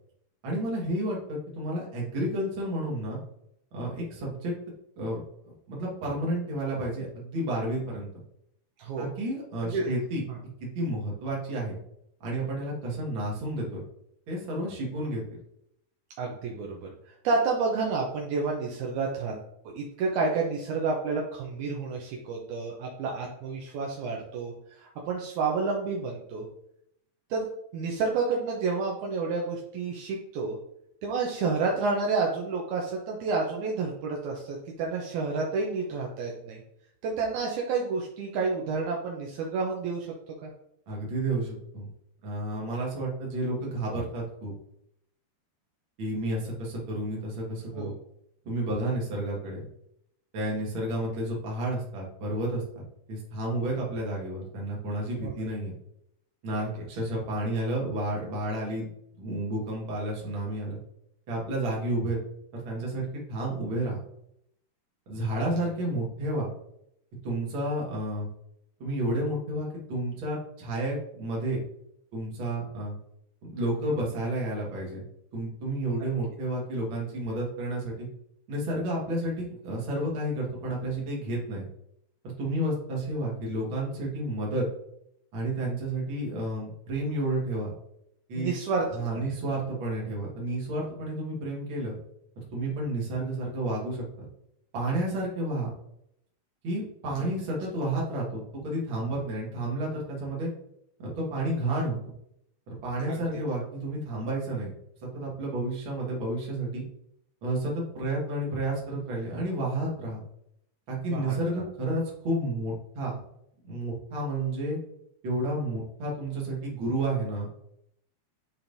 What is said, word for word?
आणि मला हेही वाटतं, की तुम्हाला ॲग्रीकल्चर म्हणून ना अ, एक सब्जेक्ट अ, मतलब पर्मनंट ठेवायला पाहिजे अगदी बारावी पर्यंत. हो. का की अ, म्हणजे शेती हां. ही किती महत्त्वाची आहे आणि आपण याला कसं नासून देतोय, हे सर्व शिकून घेतील. अगदी बरोबर. तर आता बघा ना, आपण जेव्हा निसर्गात राहतो, इतकं काय-काय निसर्ग आपल्याला खंबीर होणं शिकवतं, आपला आत्मविश्वास वाढतो, आपण स्वावलंबी बनतो. तर निसर्गाकडनं जेव्हा आपण एवढ्या गोष्टी शिकतो, तेव्हा शहरात राहणारे अजून लोकं असतात ना, ती अजूनही धडपडत असतात, की त्यांना शहरातही नीट राहता येत नाही. तर त्यांना अशा काही गोष्टी, काही उदाहरणं आपण निसर्गाहून देऊ शकतो का? अगदी देऊ शकतो. अ, मला असं वाटतं जे लोकं घाबरतात खूप, की मी असं कसं करू? मी तसं कसं करू? हो, तुम्ही बघा निसर्गाकडे. त्या निसर्गामधले जो पहाड असतात, पर्वत असतात, ते ठाम उभे आहेत आपल्या जागेवर. त्यांना कोणाची हो भीती ना. नाहीये. ना नक्कीच. अक्षरशः पाणी आलं, वाड बाढ आली, भू भूकंप आला, त्सुनामी आलं, ते आपल्या जागी उभे आहेत. तर त्यांच्यासाठी ठाम उभे राहा. झाडासारखे मोठे व्हा, की तुमचा अ, तुम्ही एवढे मोठे व्हा, की तुमच्या छायेमध्ये तुमचा अ, लोकं बसायला यायला पाहिजे. तुम तुम्ही एवढे नक्की. मोठे व्हा, की लोकांची मदत करण्यासाठी निसर्ग आपल्यासाठी अ, सर्व काही करतो, पण आपल्याशी काही घेत नाही. तर तुम्ही मग तसे व्हा, की लोकांसाठी मदत आणि त्यांच्यासाठी अ, प्रेम एवढं ठेवा, की हां, निस्वार्थपणे. निस्वार्थपणे ठेवा. तर निस्वार्थपणे तुम्ही प्रेम केलं, तर तुम्ही पण निसर्गासारखं वागू शकता. पाण्यासारखे व्हा, की पाणी नक्कीच. सतत वाहत राहतो. तो कधी थांबत नाही आणि थांबला तर त्याच्यामध्ये अ, तो पाणी घाण होतो. तर पाण्यासारखे अगदीच. व्हा, की तुम्ही थांबायचं नाही. सतत आपल्या भविष्यामध्ये भविष्यासाठी अ, सतत प्रयत्न आणि प्रयास करत राहिले आणि वाहत राहा. का की पाहत निसर्ग राहा. खरंच खूप मोठा, मोठा म्हणजे एवढा मोठा तुमच्यासाठी गुरु आहे ना,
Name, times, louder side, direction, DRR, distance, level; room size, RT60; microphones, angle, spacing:
voice 1, 0.4-3.2 3.7-4.5 5.0-5.2 5.7-8.1 9.0-10.2 10.6-11.8 12.2-13.8 14.3-15.2 40.9-41.9 42.2-44.5 46.0-47.9 48.4-49.7 50.3-52.8 53.1-55.7 56.4-58.9 59.2-60.8 61.3-62.2 62.5-64.0 65.1-66.5 67.2-68.3 68.8-71.6 72.1-73.0 73.4-75.0 75.3-78.1 78.5-81.7 82.2-84.7 85.3-87.7 88.3-88.5 88.9-92.0 92.5-94.3 94.7-95.7 96.6-100.5 101.0-102.0 102.7-104.7 105.1-106.8 107.4-110.2 110.9-113.1 113.7-114.8 115.2-117.5, right 1 dB, 50° right, -3 dB, 1.6 m, -31 dB
voice 2, 8.8-9.1 9.6-9.9 10.3-10.4 16.2-19.3 19.7-26.4 27.3-27.5 27.7-30.6 31.0-36.6 37.0-40.1 40.4-40.5 47.7-47.9 55.2-55.4 56.6-56.7 88.4-88.9 89.1-89.3 97.1-97.3 103.1-103.2 111.1-111.6, right 4 dB, 85° right, -1 dB, 1.7 m, -30 dB
8.5 x 4.4 x 2.6 m, 0.75 s
omnidirectional pair, 4.4 m